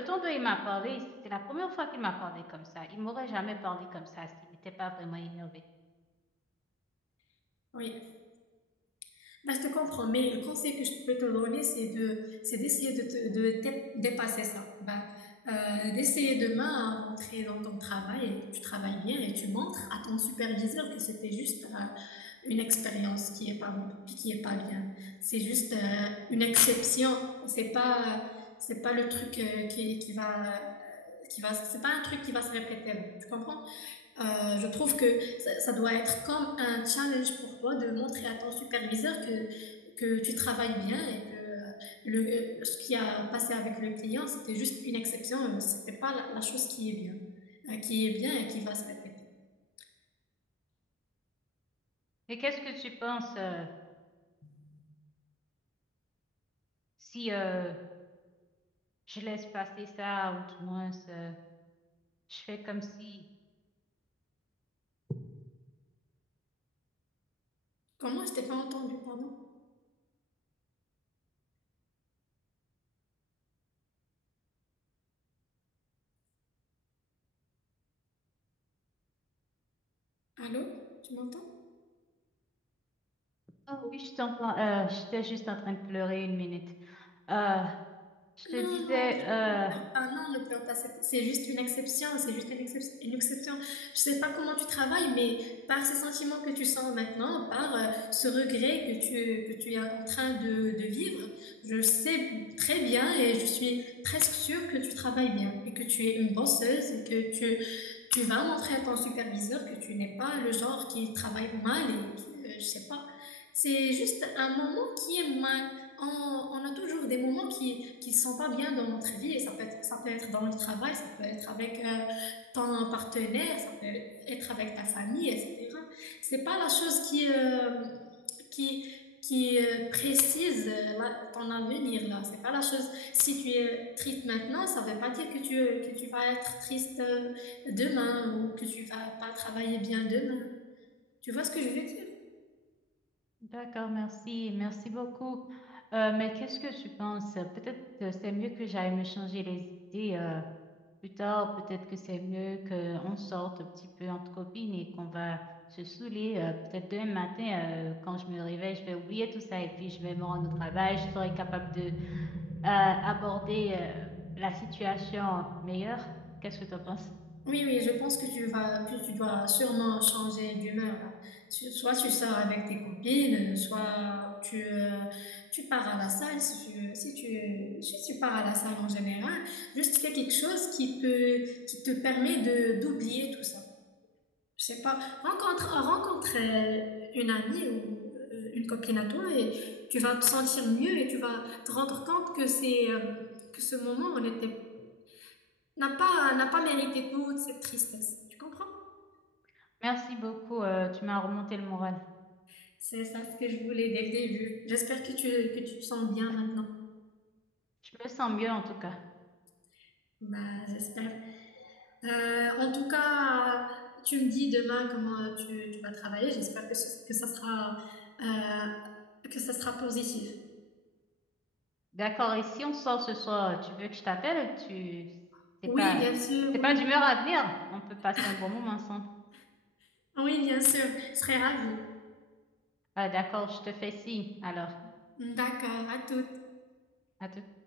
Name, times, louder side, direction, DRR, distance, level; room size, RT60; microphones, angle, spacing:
voice 1, 0.0-4.3 4.8-5.5 52.3-53.7 57.1-57.8 59.1-61.3 62.3-63.2 83.7-86.6 86.9-87.7 88.5-89.8 143.5-145.4 145.7-147.7 148.0-149.6 149.9-150.4 151.2-153.5 154.0-155.4 155.8-162.3 162.6-164.1 164.4-166.1 166.4-167.0 199.8-202.0 208.0-209.0 221.9-225.1 225.8-226.1 226.6-229.0 233.0-234.7 237.2-237.3, left 1 dB, ahead, 2 dB, 0.6 m, -34 dB
voice 2, 9.2-12.2 12.5-28.3 28.7-47.2 47.6-49.1 54.4-54.8 68.0-69.3 80.4-80.7 81.1-81.5 88.4-89.2 89.5-128.0 128.5-140.5 141.2-142.1 167.5-183.6 184.6-193.3 193.5-194.9 195.2-195.3 195.8-198.1 198.4-198.7 202.5-202.6 202.9-206.7 210.2-211.7 212.0-218.8 219.2-220.3 225.7-226.9 228.2-228.3 229.3-229.4 230.1-231.8 235.2-236.3, left 4 dB, 85° left, 5 dB, 1.0 m, -32 dB
sound 1, 159.7-171.0, left 1 dB, 65° left, 1.0 m, -43 dB
8.7 x 7.5 x 5.7 m, 1.4 s
head